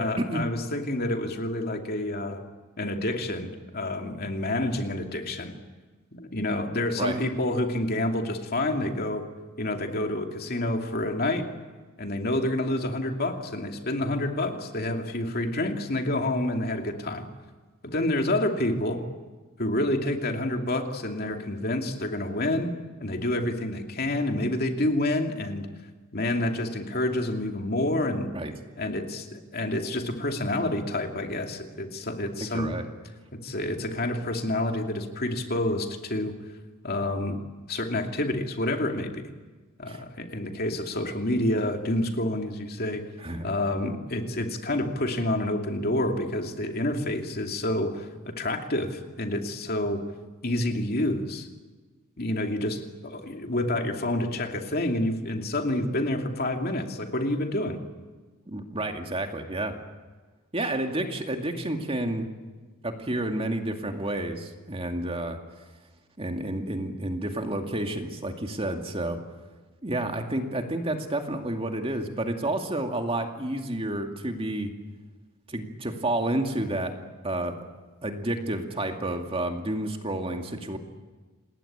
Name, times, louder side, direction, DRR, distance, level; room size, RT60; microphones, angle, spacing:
voice 1, 0.0-2.4 2.8-5.5 6.1-9.2 9.6-11.5 12.0-17.3 17.8-19.0 19.6-22.7 23.0-25.7 26.1-28.3 28.8-32.7 33.3-36.3 36.8-37.4 37.7-39.3 39.8-43.0 43.4-50.0 50.4-51.5 52.2-57.8, left 1 dB, 45° left, 4 dB, 2.6 m, -28 dB
voice 2, 32.4-32.9 39.9-40.0 43.2-43.5 58.5-59.8 60.5-62.3 62.8-65.4 66.2-69.2 69.8-74.7 75.5-77.0 77.2-77.6 78.0-80.8, right 1 dB, 25° right, 4 dB, 2.3 m, -30 dB
28.0 x 20.0 x 8.8 m, 1.3 s
head